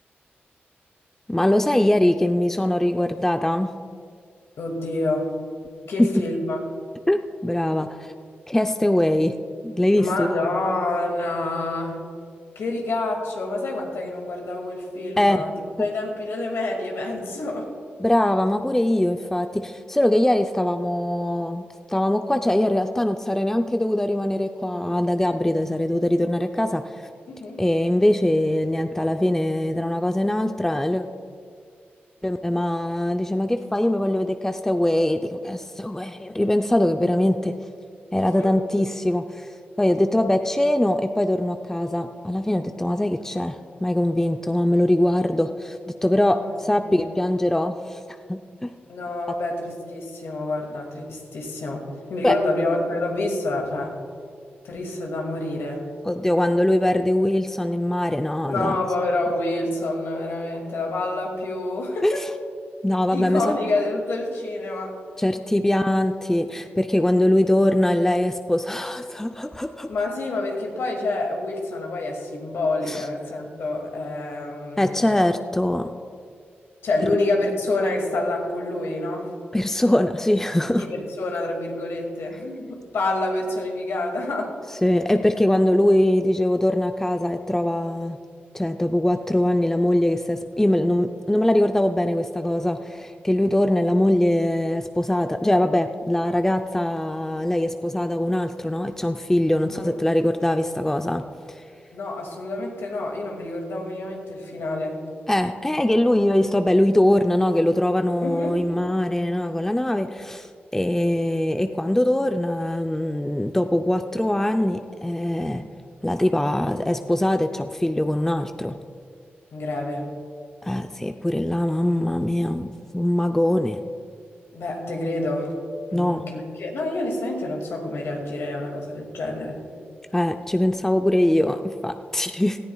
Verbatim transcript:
Ma lo sai ieri che mi sono riguardata? Oddio, che film. Brava. Castaway, l'hai visto? Madonna, che ricaccio. Ma sai quant'è che non guardavo quel film? Eh, Tipo dai tempi delle medie, penso. brava, ma pure io infatti. Solo che ieri stavamo, stavamo qua, cioè io in realtà non sarei neanche dovuta rimanere qua da Gabrida, sarei dovuta ritornare a casa e invece niente, alla fine tra una cosa e un'altra, lui- lui- ma dice ma che fai? Io mi voglio vedere Castaway, dico Castaway, ho ripensato che veramente era da tantissimo. Poi ho detto vabbè ceno e poi torno a casa. Alla fine ho detto ma sai che c'è? Mai convinto, ma me lo riguardo. Ho detto però sappi che piangerò. No, vabbè, tristissimo, guarda, tristissimo. Mi ricordo la Beh, prima volta che l'ho visto, cioè, triste da morire. oddio, quando lui perde Wilson in mare, no, no. No, povero Wilson, veramente, la palla più No, vabbè, mi so iconica di tutto il cinema. certi pianti, perché quando lui torna e lei è sposata. Ma sì, ma perché poi c'è Wilson, poi è simbolica, nel senso, Eh ehm, certo, cioè è l'unica persona che sta là con lui, no? persona, sì. Di persona, tra virgolette, palla personificata. Sì, è perché quando lui, dicevo, torna a casa e trova, cioè dopo quattro anni la moglie che si è... sp- Io me- non, non me la ricordavo bene questa cosa, che lui torna e la moglie è sposata, cioè vabbè, la ragazza, lei è sposata con un altro, no? E c'ha un figlio, non so se te la ricordavi sta cosa. No, assolutamente no, io non mi ricordavo minimamente il finale. Eh, è che lui, io ho visto, vabbè, lui torna, no? Che lo trovano in Mhm. mare, no? Con la nave e, e quando torna, mh, dopo quattro anni, eh, la tipa è sposata e c'ha un figlio con un altro. Greve. Eh, sì, pure là, mamma mia, un magone. Beh, te credo. Anche No, perché... No, io onestamente non so come reagirei a una cosa del genere. eh, ci pensavo pure io, infatti.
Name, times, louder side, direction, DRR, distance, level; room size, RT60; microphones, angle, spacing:
voice 1, 1.3-3.7 6.0-6.1 7.1-8.1 8.5-9.3 9.6-10.5 15.2-15.4 15.8-15.9 18.0-26.8 27.6-31.1 32.2-37.5 38.1-39.5 39.8-48.0 48.3-48.7 52.2-52.3 56.1-58.8 62.0-62.1 62.8-63.6 65.2-69.9 72.8-73.0 74.8-75.9 79.5-80.9 84.8-88.2 88.5-101.2 105.3-115.6 116.0-118.7 120.6-123.8 125.9-126.2 130.1-132.6, left 1 dB, 10° left, 6 dB, 0.6 m, -22 dB
voice 2, 4.6-5.4 5.9-6.6 10.0-12.0 12.6-15.5 15.8-17.7 27.3-27.6 38.1-38.6 46.3-47.1 48.9-54.0 54.6-55.9 58.5-62.3 63.1-65.0 69.9-75.0 76.8-79.3 80.8-84.5 99.6-100.0 101.9-105.0 108.2-108.6 119.5-120.1 124.5-125.5 125.9-129.6, left 2 dB, 85° left, 1 dB, 2.3 m, -28 dB
18.0 x 13.5 x 2.4 m, 2.2 s
cardioid pair, 55°, 4 cm